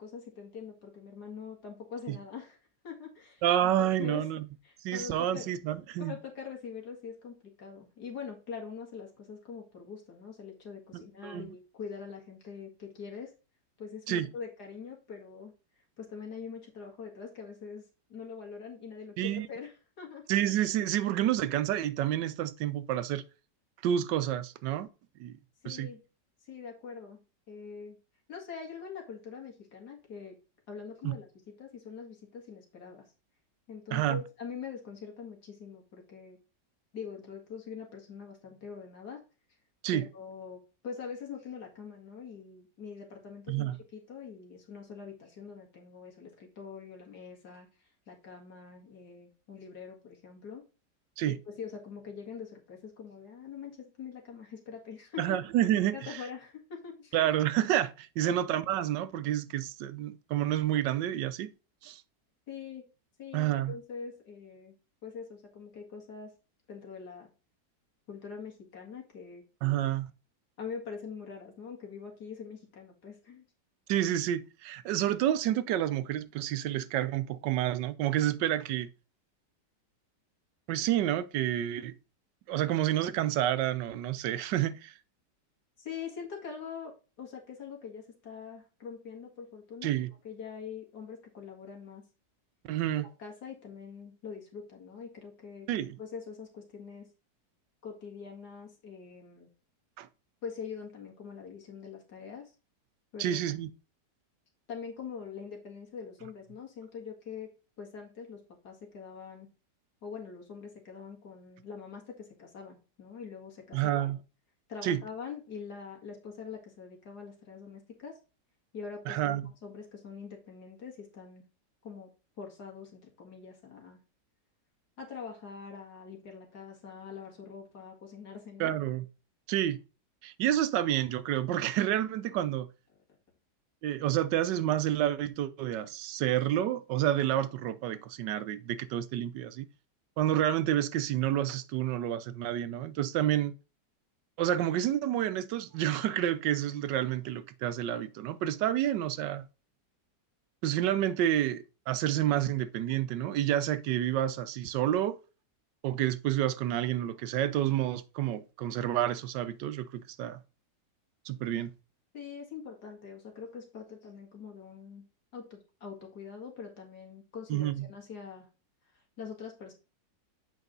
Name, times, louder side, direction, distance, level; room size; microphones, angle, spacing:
voice 1, 0.0-2.6 2.8-4.3 4.6-5.5 6.0-13.3 13.8-17.8 18.1-20.3 25.6-26.0 26.4-27.2 27.5-28.0 28.3-30.3 30.7-31.3 31.6-33.1 33.7-36.4 36.9-39.2 39.9-50.6 51.5-55.4 55.9-57.3 58.2-58.4 62.5-62.9 63.2-64.7 65.0-66.3 66.7-67.3 68.1-69.4 70.6-73.5 85.8-89.9 90.2-92.0 93.0-95.7 96.0-97.1 97.8-99.5 100.4-102.5 103.1-103.5 104.7-107.5 107.8-109.5 110.0-114.1 114.7-118.2 118.7-119.3 119.6-121.4 121.8-122.1 122.4-124.0 125.0-128.7 162.1-165.0 165.3-168.5 168.8-169.7, left 6 dB, 65° left, 2.5 m, -44 dB
voice 2, 3.4-4.4 4.8-6.1 10.9-11.5 14.1-14.3 19.2-19.5 20.3-23.2 23.8-24.9 25.2-25.3 25.6-25.9 31.0-31.1 33.9-34.2 39.8-40.0 43.5-43.8 51.2-51.3 55.2-56.2 57.1-61.5 61.8-62.0 63.3-63.7 69.6-70.1 73.9-78.9 80.7-81.9 82.5-84.9 89.8-90.1 92.7-93.1 95.7-96.0 100.0-100.1 103.2-103.7 113.7-114.2 114.8-115.0 119.1-119.4 128.6-129.0 129.5-129.8 130.2-132.7 133.8-139.7 140.2-143.5 144.4-149.4 150.6-155.2 155.8-160.4 161.3-161.7 167.5-167.9, right 12 dB, 90° right, 1.3 m, -29 dB
8.1 x 4.7 x 3.9 m
omnidirectional pair, 1.9 m